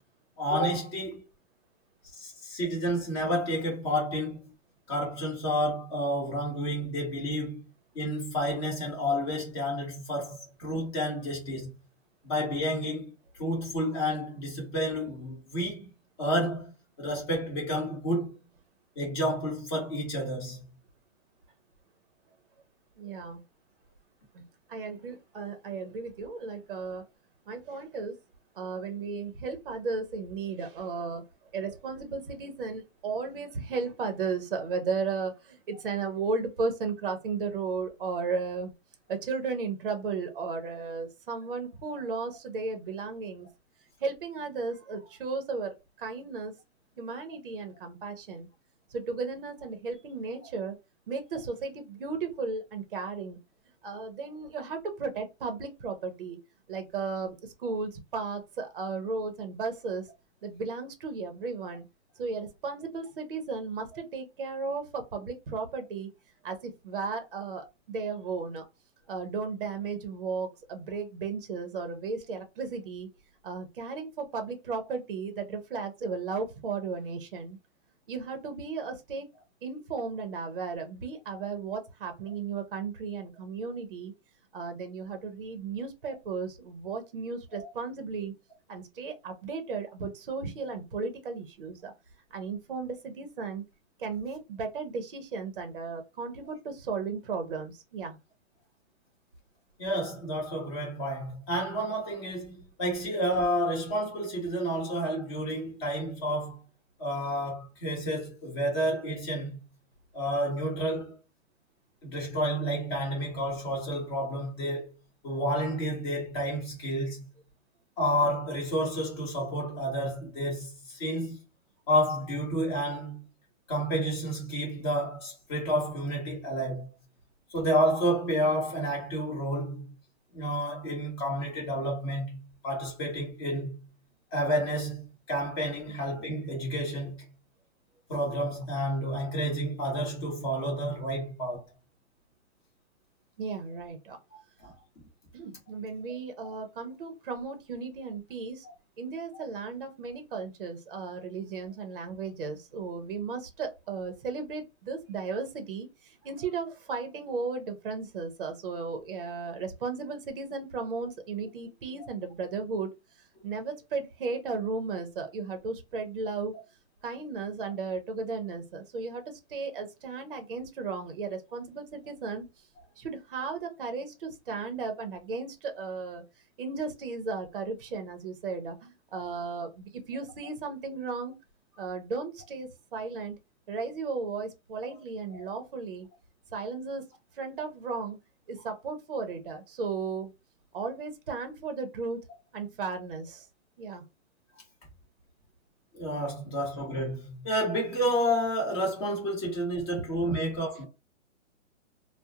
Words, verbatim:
Honesty, citizens never take a part in corruption or uh, wrongdoing. They believe in fairness and always stand for truth and justice. By being truthful and disciplined, we earn respect, become good example for each others. Yeah. I agree. Uh, I agree with you. Like uh, my point is, uh, when we help others in need, uh, a responsible citizen always help others. uh, Whether uh, it's an old person crossing the road, or uh, a children in trouble, or uh, someone who lost their belongings, helping others uh, shows our kindness, humanity, and compassion. So togetherness and helping nature make the society beautiful and caring. Uh, then you have to protect public property like uh, schools, parks, uh, roads, and buses that belongs to everyone. So a responsible citizen must take care of uh, public property as if were uh, their own. Uh, don't damage walks, uh, break benches, or waste electricity. Uh, caring for public property that reflects your love for your nation. You have to be a stay informed and aware. Be aware what's happening in your country and community. Uh, then you have to read newspapers, watch news responsibly, and stay updated about social and political issues. An informed citizen can make better decisions and uh, contribute to solving problems. Yeah. Yes, that's a great point. And one more thing is like ci- uh, responsible citizen also help during times of uh, cases, whether it's in uh, neutral destroy like pandemic or social problems. They volunteer their time, skills, or resources to support others. Their sense of duty and compassion keep the spirit of humanity alive. So they also pay off an active role uh, in community development, participating in awareness campaigning, helping education programs, and encouraging others to follow the right path. Yeah, right. When we uh, come to promote unity and peace, India is a land of many cultures, uh, religions, and languages. So we must uh, celebrate this diversity instead of fighting over differences. Uh, so, uh, responsible citizen promotes unity, peace, and brotherhood. Never spread hate or rumors. Uh, you have to spread love, kindness, and uh, togetherness. So you have to stay uh, stand against wrong. A responsible citizen should have the courage to stand up and against uh, injustice or corruption, as you said. Uh, if you see something wrong, uh, don't stay silent. Raise your voice politely and lawfully. Silence is front of wrong is support for it. So always stand for the truth and fairness. Yeah. Yeah, that's so great. Yeah, big uh, responsible citizen is the true make of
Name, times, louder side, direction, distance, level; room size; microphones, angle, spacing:
voice 1, 0.4-1.2 2.1-4.4 4.9-7.6 7.9-11.7 12.2-13.1 13.4-15.9 16.2-16.7 17.0-18.3 19.0-20.6 87.5-87.7 99.8-106.6 107.0-109.6 110.1-111.2 112.0-114.9 115.2-117.2 118.0-121.4 121.9-123.2 123.7-126.9 127.5-129.9 130.3-133.8 134.3-137.2 138.1-141.7 144.3-144.7 185.3-185.5 195.9-200.8, equal, 20° left, 0.9 m, -30 dB
voice 2, 23.0-23.4 24.3-27.0 27.5-28.2 28.6-31.3 31.5-38.7 39.1-43.5 44.0-46.6 47.0-48.5 48.9-50.7 51.1-53.4 53.8-56.4 56.7-60.1 60.4-61.9 62.2-66.1 66.4-68.6 69.1-73.1 73.4-77.6 78.1-79.3 79.6-84.1 84.5-88.3 88.7-91.9 92.3-93.6 94.0-98.2 143.4-144.2 145.3-148.7 149.0-162.9 163.4-166.5 167.0-172.5 173.0-176.2 176.6-181.4 181.8-183.4 183.7-186.1 186.5-187.0 187.3-188.2 188.5-190.3 190.7-192.2 192.5-193.5 193.8-194.0 196.4-196.6 200.0-200.1, right 4 dB, 45° right, 0.6 m, -35 dB
2.3 x 2.1 x 2.8 m
hypercardioid pair, 165°, 40 cm